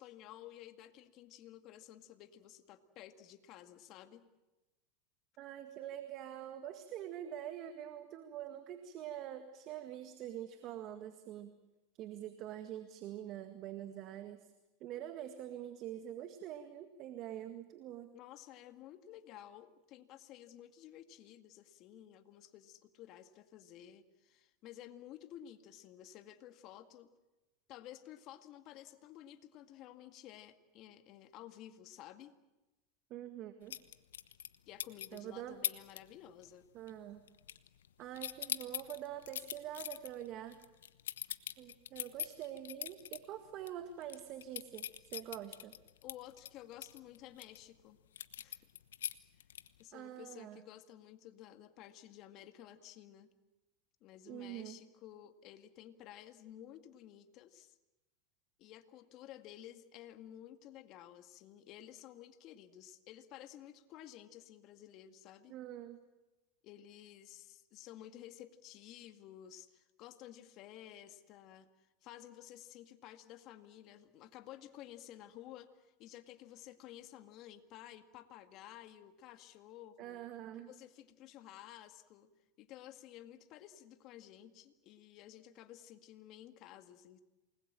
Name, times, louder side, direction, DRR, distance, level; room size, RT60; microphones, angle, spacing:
voice 1, 0.0-4.3 18.1-27.1 27.7-32.3 34.7-36.7 46.0-48.0 48.4-48.6 49.3-49.4 49.8-53.3 54.0-57.8 58.6-65.5 66.6-71.7 72.0-80.2 80.6-82.3 82.6-87.2, left 12 dB, 50° left, 8 dB, 2.1 m, -53 dB
voice 2, 5.4-11.5 12.0-14.4 14.8-18.1 33.1-33.8 35.1-35.6 36.7-37.2 38.0-40.6 41.6-45.7 49.9-50.6 54.3-54.8 65.5-66.0 80.0-80.7, right 11 dB, 50° right, 8 dB, 1.9 m, -45 dB
sound 1, 33.7-34.5 34.8-35.2 35.6-36.0 36.3-36.6 36.9-37.9 38.1-43.2 43.6-43.7 44.0-47.6 48.2-49.8, left 10 dB, 85° left, 1.1 m, -41 dB
28.5 x 20.5 x 7.6 m, 1.0 s
hypercardioid pair, 95°, 0 cm